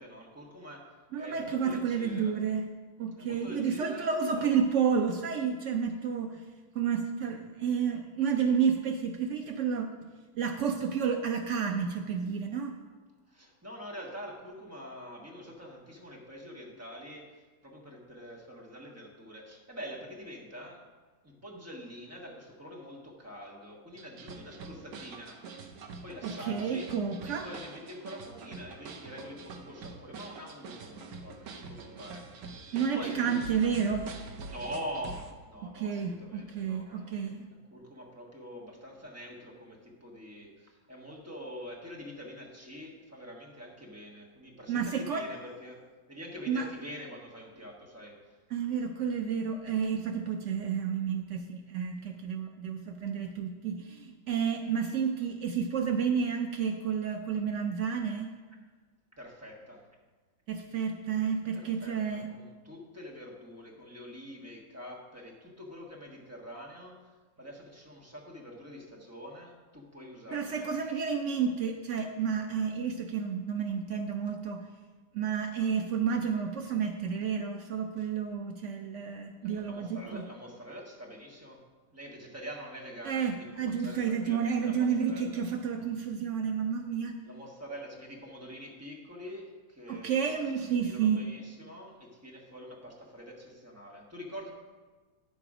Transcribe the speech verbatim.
ma la curcuma Non l'ho è mai provata con le praticamente verdure, ok? è quello Io di solito la uso per il pollo, sai? Cioè metto come una, sta- è una delle mie spezie preferite, però la, la accosto più alla carne, cioè per dire, no? No, no, in realtà la curcuma viene usata tantissimo nei paesi orientali proprio per, per valorizzare le verdure. È bella perché diventa un po' giallina da questo colore molto caldo, quindi ne aggiungi una spruzzatina, poi Ok, l'assaggi poca. e poi ne metti ancora un pochino e vedi che ti regoli un po' il sapore, ma non ha un gusto molto forte, non ti preoccupare. Non è Poi, piccante, vero? no, no, Ok, no, ok, assolutamente no, ok. no. La curcuma proprio abbastanza neutro come tipo di... È molto... è piena di vitamina C, fa veramente anche bene, quindi Ma presentati secondo... bene perché devi anche Ma... vederti bene quando fai un piatto, sai? È vero, quello è vero, eh, infatti poi c'è eh, ovviamente sì, eh, che, che devo, devo sorprendere tutti. Eh, ma senti, e si sposa bene anche col- con le melanzane? Perfetta, Perfetta, eh, perché perfetta, cioè, proprio con tutte le verdure, con le olive, i capperi, tutto quello che è mediterraneo. Adesso che ci sono un sacco di verdure di stagione, tu puoi però sai usarle. cosa mi viene in mente? Cioè, ma eh, io visto che non, non me ne intendo molto, ma eh, formaggio non lo posso mettere, vero? Solo quello, cioè il La mozzarella, la biologico. mozzarella ci sta benissimo. Lei è vegetariana, non è vegana, quindi Eh, non ah, giusto, hai mangeresti ragione, hai tranquillamente la ragione, vedi che, che ho mozzarella. fatto la confusione, mamma mia. La mozzarella ci metti i pomodorini piccoli Ok, che mm, si sì, infilano sì. benissimo e ti viene fuori una pasta fredda eccezionale. Tu ricordi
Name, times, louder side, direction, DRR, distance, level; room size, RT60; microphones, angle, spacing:
voice 1, 0.0-2.3 3.2-4.7 13.3-20.8 21.2-25.4 26.0-27.0 27.2-33.7 34.5-37.1 37.7-45.8 46.1-48.7 59.2-59.9 61.5-67.1 67.4-70.7 79.4-81.6 81.9-85.4 87.2-94.5, equal, 10° right, -2 dB, 1.2 m, -45 dB
voice 2, 1.1-2.6 3.0-6.4 6.7-9.9 10.4-12.8 26.2-27.5 32.7-34.1 35.7-37.5 44.7-45.3 46.5-46.7 48.5-58.3 60.5-62.3 70.3-74.6 75.1-80.2 83.0-87.2 89.9-91.2, right 6 dB, 90° right, 5 dB, 0.6 m, -30 dB
sound 1, 24.0-35.3, right 4 dB, 60° right, 1.1 m, -45 dB
9.8 x 6.8 x 4.9 m, 1.3 s
omnidirectional pair, 2.0 m